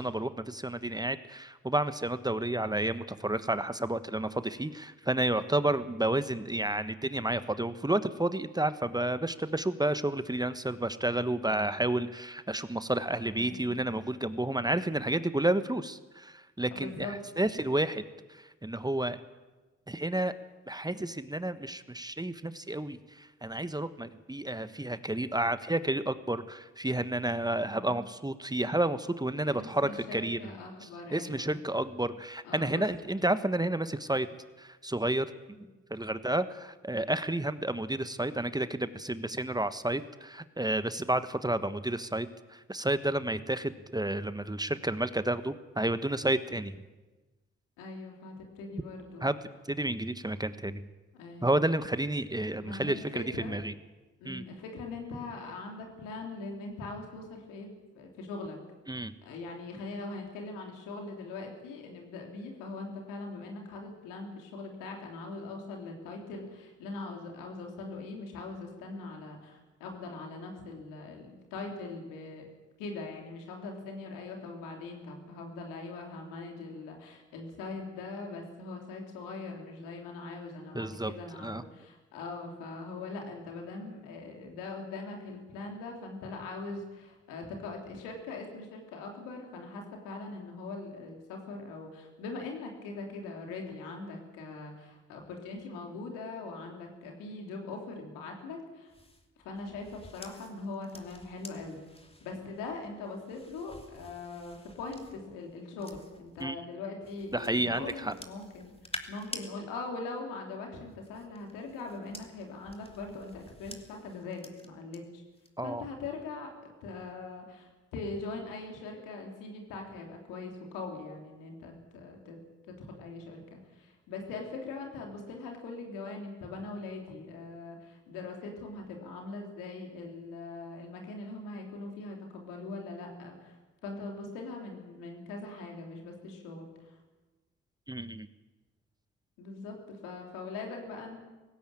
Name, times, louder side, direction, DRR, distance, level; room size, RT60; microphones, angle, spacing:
voice 1, 0.0-18.0 18.3-19.2 19.9-20.3 20.7-30.4 30.8-34.3 34.6-35.3 35.9-46.8 49.2-49.3 49.7-50.8 51.4-53.7 54.2-54.4 58.9-59.1 80.7-81.1 81.4-81.6 106.4-106.6 107.3-108.1 115.6-115.8 137.9-138.3, right 1 dB, 15° right, 12 dB, 1.2 m, -31 dB
voice 2, 13.4-13.8 16.7-17.1 27.7-28.0 29.4-31.5 32.4-32.9 47.8-49.3 51.1-51.6 52.6-53.6 54.2-58.6 59.2-72.5 72.8-98.9 99.4-101.8 102.2-108.7 109.1-115.2 115.6-116.5 116.8-122.4 122.7-133.6 133.8-136.9 139.4-141.2, left 3 dB, 85° left, 2 dB, 3.3 m, -41 dB
sound 1, 98.9-106.4 107.0-109.5 110.7-115.0 115.3-115.7, left 1 dB, 20° left, 2.8 m, -49 dB
18.0 x 16.5 x 8.9 m, 1.2 s
hypercardioid pair, 40°, 31 cm